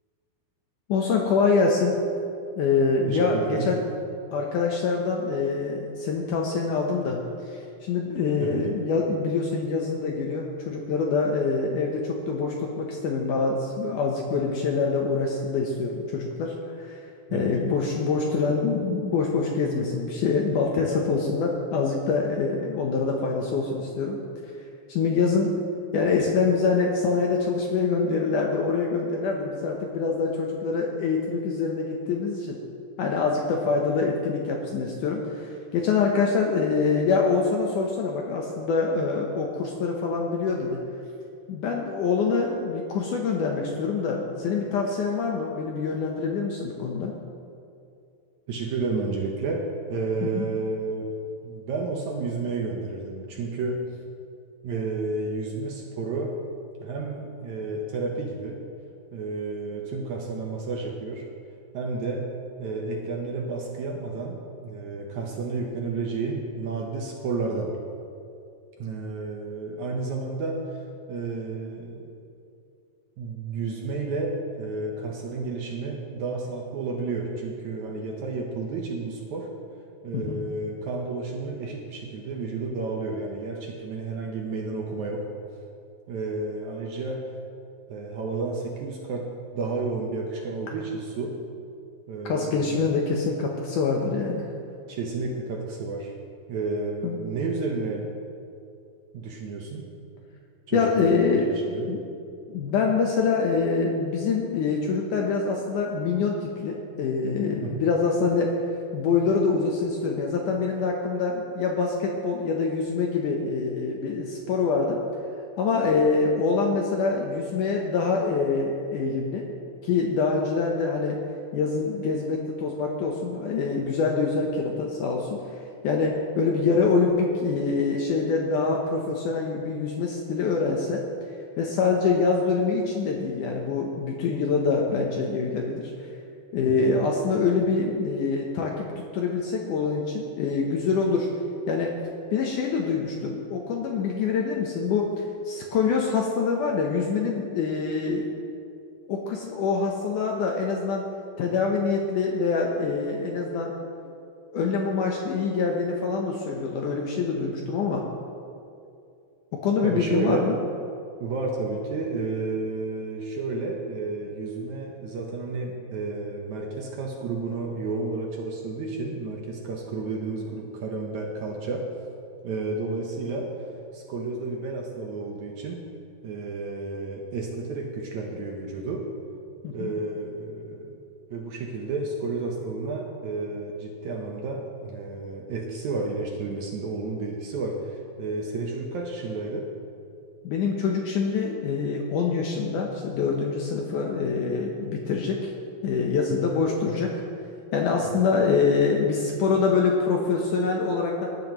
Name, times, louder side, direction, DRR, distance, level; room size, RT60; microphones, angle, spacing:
voice 1, 0.9-2.0 2.6-3.8 4.3-7.2 7.5-17.0 17.3-24.2 24.9-25.5 25.9-32.6 33.0-40.8 41.5-47.1 50.4-50.5 80.1-80.4 92.3-94.5 97.0-97.2 100.7-102.1 102.5-108.6 108.9-115.0 115.6-119.5 119.8-121.2 121.5-125.4 125.8-131.0 131.6-135.9 136.5-138.9 139.1-141.3 141.7-142.0 142.3-148.3 149.1-151.0 151.4-153.8 154.5-158.0 159.5-160.6 179.6-179.9 190.4-195.5 195.8-197.2 197.7-201.3, left 4 dB, 70° left, 0 dB, 2.2 m, -25 dB
voice 2, 3.1-3.7 8.4-8.6 17.3-17.5 48.5-51.1 51.4-53.8 54.6-56.4 56.8-58.6 59.1-61.3 61.7-62.3 62.6-64.4 64.6-67.7 68.8-72.2 73.2-79.5 80.0-85.2 86.1-87.4 87.9-89.3 89.5-91.4 92.1-93.2 94.5-94.6 94.9-96.1 96.5-98.1 99.1-99.9 100.7-101.9 107.6-107.9 159.8-160.5 161.2-171.9 172.4-173.5 173.9-175.8 176.2-179.1 179.7-181.0 181.3-189.7 196.4-196.5 198.1-198.2, right 3 dB, 70° right, 0 dB, 2.0 m, -31 dB
19.5 x 11.5 x 3.1 m, 2.5 s
omnidirectional pair, 4.3 m